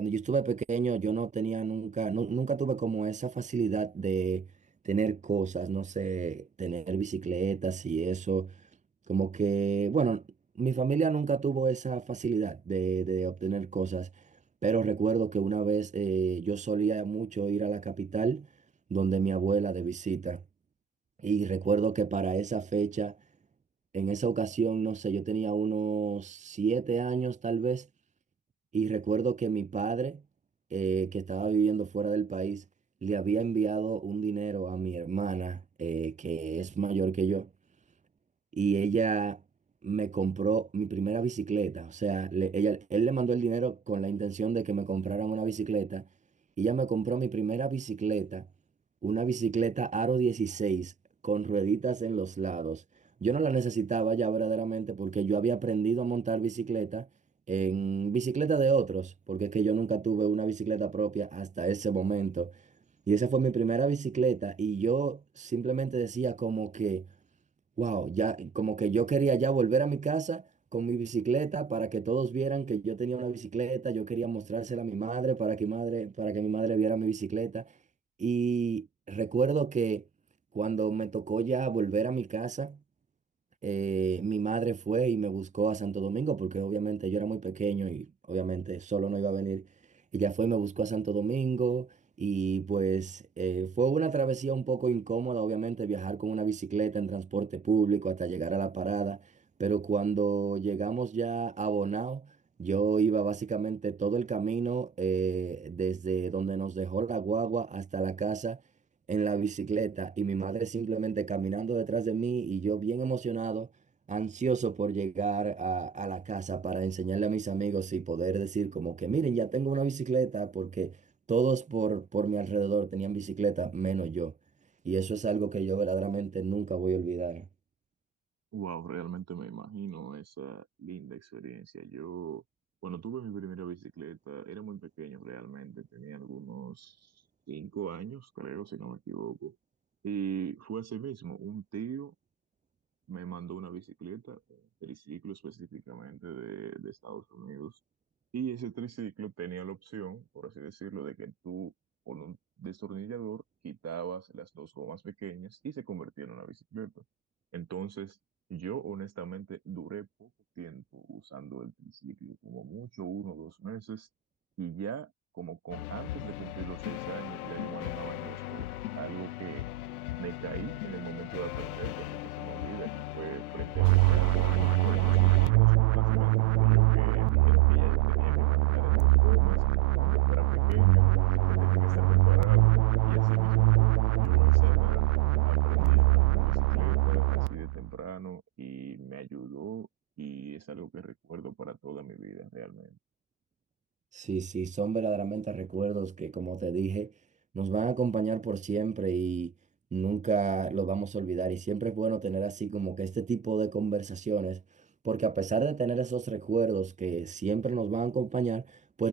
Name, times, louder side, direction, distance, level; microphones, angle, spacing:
voice 1, 0.0-4.4 4.8-8.7 9.1-10.2 10.6-14.2 14.6-18.5 18.9-20.4 21.2-23.2 23.9-27.9 28.7-30.2 30.7-32.6 33.0-37.5 38.5-39.4 39.8-46.0 46.6-48.5 49.0-50.9 51.2-52.8 53.2-57.1 57.5-62.7 63.1-67.0 67.8-77.8 78.2-80.0 80.5-82.8 83.6-89.7 90.1-91.9 92.2-99.3 99.6-102.3 102.6-108.6 109.1-113.7 114.1-121.0 121.3-124.3 124.8-127.4 194.1-197.1 197.5-199.5 199.9-209.1, right 5 dB, 15° right, 0.7 m, -30 dB
voice 2, 128.5-132.4 132.8-137.1 137.5-139.6 140.0-142.1 143.1-147.8 148.3-151.7 152.1-157.0 157.5-158.2 158.5-160.3 160.6-164.1 164.6-169.6 170.2-179.6 180.0-181.1 181.4-182.7 183.1-183.9 184.2-185.1 185.4-189.9 190.2-193.0, right 8 dB, 35° right, 2.4 m, -40 dB
sound 1, 165.7-175.5, left 15 dB, 75° left, 2.9 m, -38 dB
sound 2, 173.7-187.9, right 28 dB, 60° right, 0.5 m, -23 dB
figure-of-eight pair, 55°, 45 cm